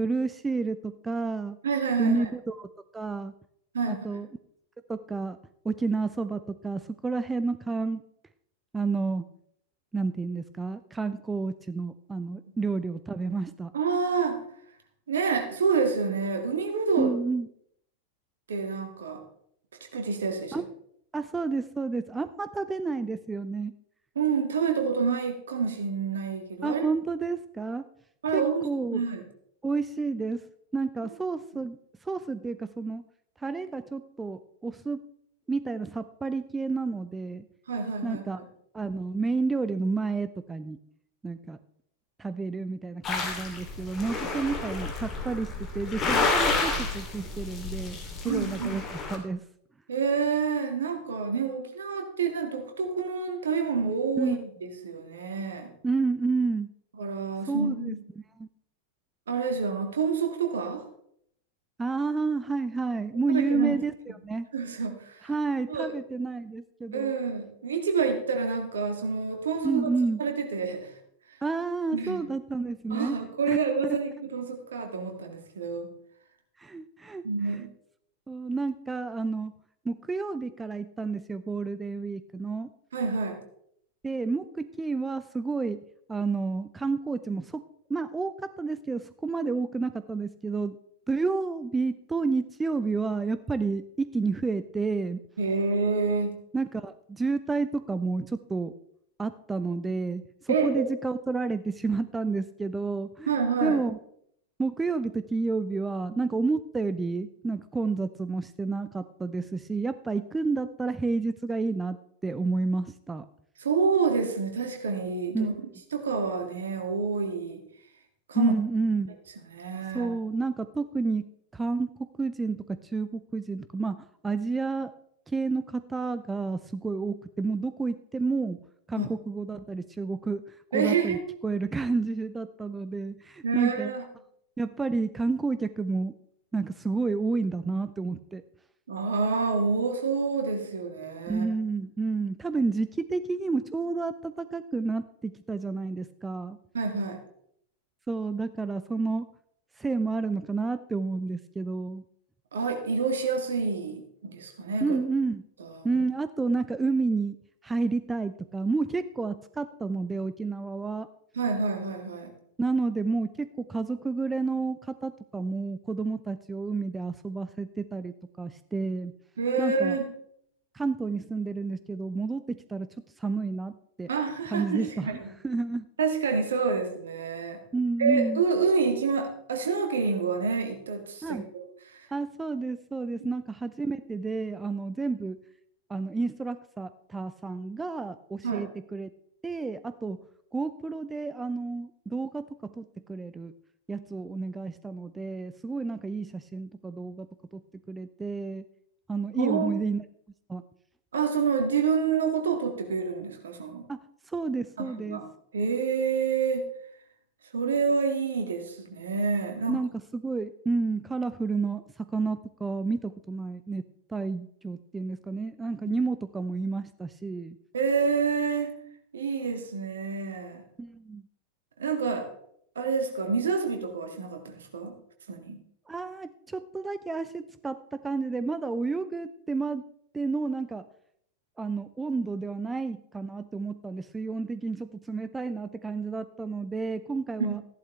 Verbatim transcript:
ブルーシールとか、はいはいはいはい。海ぶどうとか、はい。あと、とか、沖縄そばとか、そこら辺のかんあの、なんて言うんですか、観光地の、あの、料理を食べました。ああ、ね、そうですよね。海ぶどうっうんうん。てなんか、プチプチしたやつでしあ、たっけ？あ、そうですそうです。あんま食べないですよね。うん、食べたことないかもしれないけど、あ、あれ、本当ですか？あれ、結美味しい。構はい。美味しいです。なんかソース、ソースっていうかそのタレがちょっとお酢みたいなさっぱり系なので、はいはいなんかはいはい。あのメイン料理の前とかになんか食べるみたいな感じなんですけど、もずくみたいにさっぱりしてて、で、食感もポチポチしてるんで、すごいなんか良かったです。ええ、なんかね、沖縄ってなんか独特の食べ物多いうん、んですよね。うんうん。だから、その、そうですね。あれですよ、あの、豚足とかああ、はいはい。もう食べてない有名ですよですよね。ね。そう。はい、食べてないですけど。うん。市場行ったらなんか、その、豚う足がんうん。吊るされてて、ああ、そうだったんですね。ああ、これが噂に行く豚足かと思ったんですけど、ね。そうなんか、あの、木曜日から行ったんですよ、ゴールデンウィークの。はいはい。で、木金はすごい、あの、観光地もそ、まあ多かったですけど、そこまで多くなかったんですけど、土曜日と日曜日はやっぱり一気に増えて、へえ。なんか渋滞とかもちょっとあったので、そこで時え、間を取られてしまったんですけど、はいはい。でも木曜日と金曜日はなんか思ったよりなんか混雑もしてなかったですし、やっぱ行くんだったら平日がいいなって思いました。そうですね。確かに、土うん、日とかはね、多いかもしうんうん。れないですよね。そう、なんか特に韓国人とか中国人とか、まあ、アジア系の方がすごい多くて、もうどこ行っても韓国は語だったり中国い。語だったり聞えこえる感じだったので、ー、なんかねやっぱり観光客もなんかすごい多いんだなって思って。ああ、多そうですようね。んうん、多分時期的にもちょうど暖かくなってきたじゃないですか。はいはい。そう、だからそのせいもあるのかなって思うんですけど。あ、移動しやすいんですかね、う外んうん。う国の方も。ん、あとなんか海に入りたいとか、もう結構暑かったので、沖縄は。はいはいはいはい。なので、もう結構家族連れの方とかも子供たちを海で遊ばせてたりとかして、へなんかえ。関東に住んでるんですけど、戻ってきたらちょっと寒いなってあ、感じでした。確かに。確かにそうですね。うんうえ、ん。う、海行きま、あ、シュノーケリングはね、行ったっつってたけど。あ、あ、そうです、そうです。なんか初めてで、あの全部あのインストラクターさんが教えてはくれて、あと GoPro であの動画とか撮ってくれるやつをお願いしたので、すごいなんかいい写真とか動画とか撮ってくれて、あのいい思い出い。になりました。あ、その自分のことを撮ってくれるんですか、その、あ、そうです、そうです。あ、へえ、それはいいですね。なんか、なんかすごい、うん、カラフルな魚とか見たことない熱帯魚っていうんですかね。なんかニモとかもいましたし、へえ、いいですね。うん、なんか、あれですか、水遊びとかはしなかったですか、普通に。あーちょっとだけ足使った感じで、まだ泳ぐってまでのなんかあの温度ではないかなって思ったんで、水温的にちょっと冷たいなって感じだったので、今回は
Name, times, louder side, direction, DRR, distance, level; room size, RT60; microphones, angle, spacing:
voice 1, 0.0-1.6 2.0-2.7 2.9-3.3 3.9-4.3 4.9-5.4 5.6-8.0 8.7-9.2 9.9-13.7 17.0-17.5 20.5-20.6 21.1-23.7 26.6-27.8 28.3-29.0 29.6-30.4 30.7-33.0 33.4-35.0 35.5-37.5 38.0-38.4 38.7-40.8 41.2-41.6 42.2-48.0 48.2-49.4 54.2-54.4 55.8-56.7 57.5-58.5 61.8-64.5 65.2-67.2 69.6-70.2 71.4-73.2 73.5-73.6 73.9-74.0 76.6-77.2 77.5-77.7 78.3-79.5 79.8-82.7 84.0-85.8 86.1-87.6 87.9-90.8 91.1-95.2 96.5-98.7 99.2-103.3 103.6-104.0 104.6-112.0 112.2-113.3 115.3-115.6 118.3-119.1 119.9-121.3 121.5-121.9 122.2-124.9 125.3-128.6 128.9-133.9 134.6-136.1 136.5-138.4 141.3-146.6 148.1-149.3 149.8-152.0 154.8-155.4 155.8-157.4 157.6-161.1 162.6-169.1 169.6-170.0 170.7-172.9 173.2-174.1 174.5-175.9 177.7-178.4 181.2-181.5 182.1-185.4 185.9-189.1 189.4-190.2 190.5-193.5 193.9-197.3 197.5-197.6 197.9-198.6 199.1-200.0 200.5-200.6 203.9-204.0 204.3-205.2 209.7-213.8 214.1-217.6 220.8-221.2 225.9-229.8 230.1-230.8 231.6-237.6, right 4 dB, 10° right, 12 dB, 0.5 m, -30 dB
voice 2, 1.6-2.3 3.7-4.2 13.7-14.4 15.1-17.1 18.5-19.2 19.9-20.6 24.2-26.9 28.2-29.2 37.7-38.4 48.2-48.8 49.9-55.7 57.0-58.0 59.3-60.8 63.3-63.8 64.5-65.3 65.7-65.9 66.9-69.9 70.2-70.9 71.9-72.2 72.9-75.9 77.2-77.7 82.9-83.4 95.4-96.3 100.5-100.8 103.3-103.8 113.6-115.5 115.9-117.6 118.3-118.5 119.5-120.1 129.0-129.1 130.7-131.2 133.4-134.0 138.9-141.5 146.7-147.2 152.5-155.0 155.6-156.0 161.4-162.3 169.4-170.1 174.1-175.3 176.0-177.6 178.0-181.4 181.9-182.1 188.4-188.7 199.3-199.7 201.1-203.9 204.8-205.3 205.5-206.7 207.5-209.8 217.7-218.7 219.1-220.6 221.8-222.3 222.8-224.9 225.3-225.6 237.4-237.6, right 5 dB, 65° right, 5 dB, 2.0 m, -28 dB
sound 1, 43.0-49.2, left 3 dB, 25° left, 2.8 m, -30 dB
14.5 x 11.5 x 3.3 m, 0.68 s
figure-of-eight pair, 90°, 0 cm